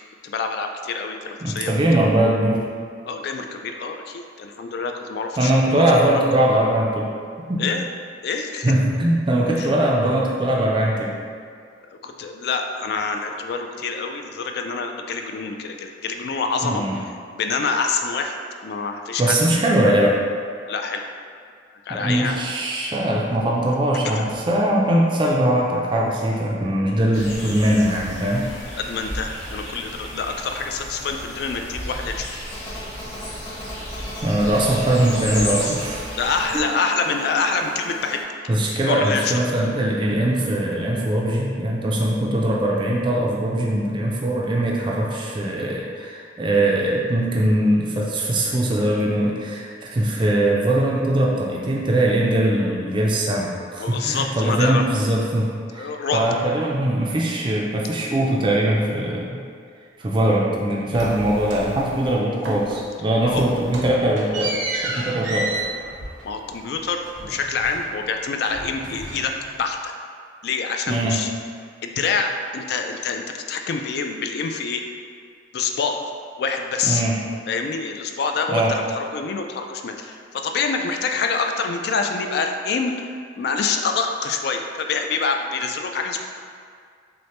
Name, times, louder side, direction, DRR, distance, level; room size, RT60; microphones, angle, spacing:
voice 1, 0.2-1.7 3.0-6.2 7.6-7.8 8.2-8.7 9.6-9.7 12.0-17.0 17.3-19.3 20.7-21.0 21.9-22.4 24.2-24.3 28.8-32.3 36.2-38.2 38.8-39.3 53.8-54.8 55.8-56.3 63.3-63.5 66.2-69.9 70.4-71.3 71.8-74.8 75.5-76.1 76.4-77.0 77.5-83.1 83.4-86.2, left 4 dB, 60° left, 4 dB, 0.3 m, -26 dB
voice 2, 1.4-2.6 5.4-7.1 7.5-7.7 8.6-11.1 16.6-16.9 19.2-20.2 21.9-28.5 34.2-36.1 36.5-36.6 38.5-59.4 60.0-65.6 70.9-71.2 76.8-77.2 78.5-78.7, right 1 dB, 25° right, -3 dB, 0.4 m, -21 dB
sound 1, 27.1-36.6, left 1 dB, 80° left, 1.1 m, -33 dB
Telephone, 32.5-38.2, right 1 dB, 25° left, 0.8 m, -39 dB
sound 2, 60.9-62.1 62.4-62.9 63.2-68.2 68.4-69.7, right 2 dB, 80° right, 0.7 m, -32 dB
6.2 x 2.1 x 2.9 m, 2.2 s
head